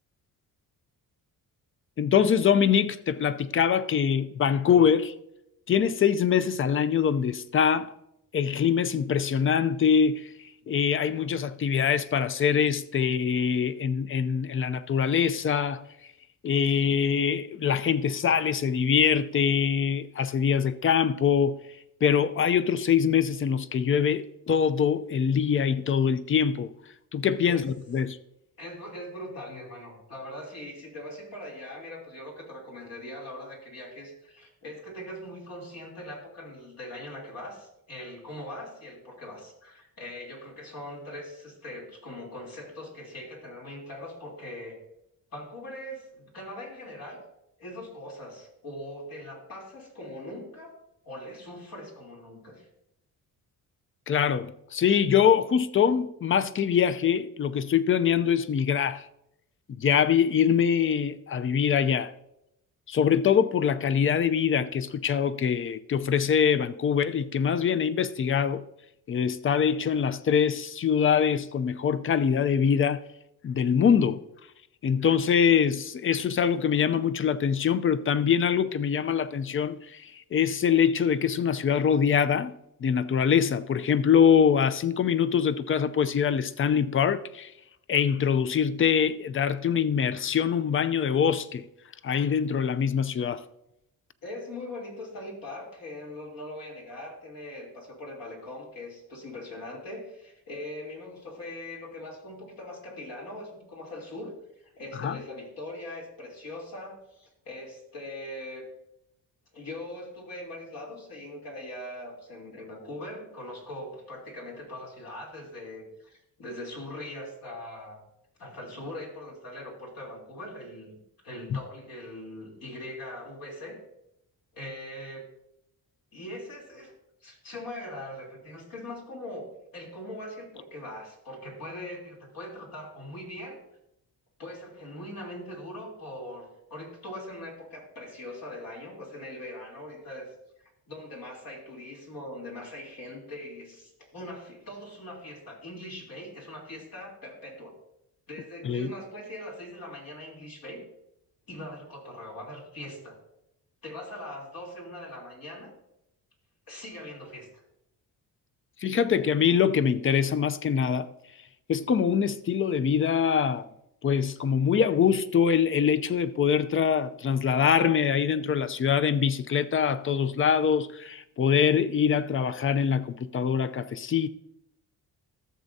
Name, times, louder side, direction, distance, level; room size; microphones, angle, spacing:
voice 1, 2.0-5.1 5.7-7.9 8.3-15.8 16.4-21.6 22.0-26.7 27.1-28.2 54.1-59.1 59.8-62.1 62.9-68.6 69.1-73.0 73.4-74.2 74.8-82.5 82.8-87.5 87.9-91.6 92.0-93.4 105.0-105.2 148.6-148.9 158.8-161.1 161.7-163.6 164.0-174.3, left 7 dB, 35° left, 0.5 m, -24 dB
voice 2, 28.6-44.8 45.3-47.2 47.6-50.7 51.0-52.7 94.2-108.7 109.5-118.0 118.4-121.0 121.2-123.8 124.5-125.3 126.1-126.9 127.2-133.6 134.4-140.3 140.9-147.8 148.3-150.8 151.5-153.1 153.8-155.7 156.7-157.6, left 1 dB, 70° left, 3.2 m, -41 dB
14.0 x 7.2 x 2.7 m
cardioid pair, 105°, 36 cm